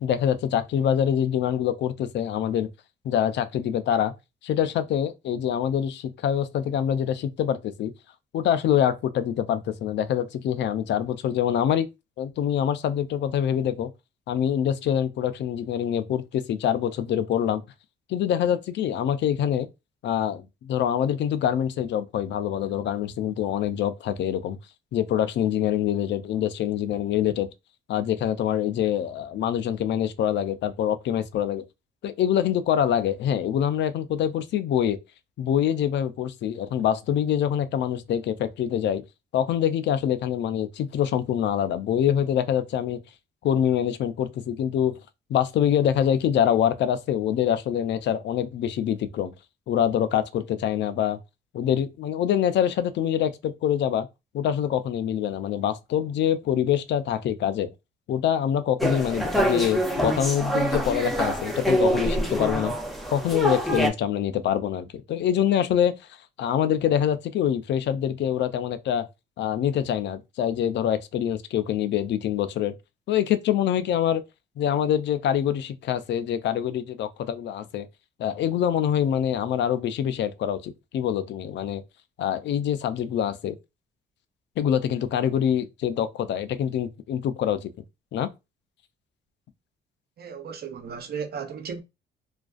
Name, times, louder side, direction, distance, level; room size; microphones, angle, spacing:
voice 1, 0.0-2.7 3.0-4.1 4.4-7.9 8.3-11.9 12.2-13.9 14.3-17.6 18.1-19.7 20.0-24.6 24.9-27.5 27.9-31.6 32.0-35.0 35.4-39.0 39.3-43.0 43.4-44.9 45.3-49.3 49.7-51.2 51.5-54.1 54.3-57.7 58.1-62.7 63.1-69.1 69.4-72.8 73.1-74.2 74.6-77.9 78.2-81.8 82.2-83.6 84.6-87.7 88.1-88.3, left 9 dB, 65° left, 0.4 m, -25 dB
sound 1, 58.8-63.9, right 1 dB, ahead, 0.6 m, -25 dB
voice 2, 90.2-91.8, right 6 dB, 55° right, 0.7 m, -35 dB
2.5 x 2.2 x 2.3 m
cardioid pair, 90°, 20 cm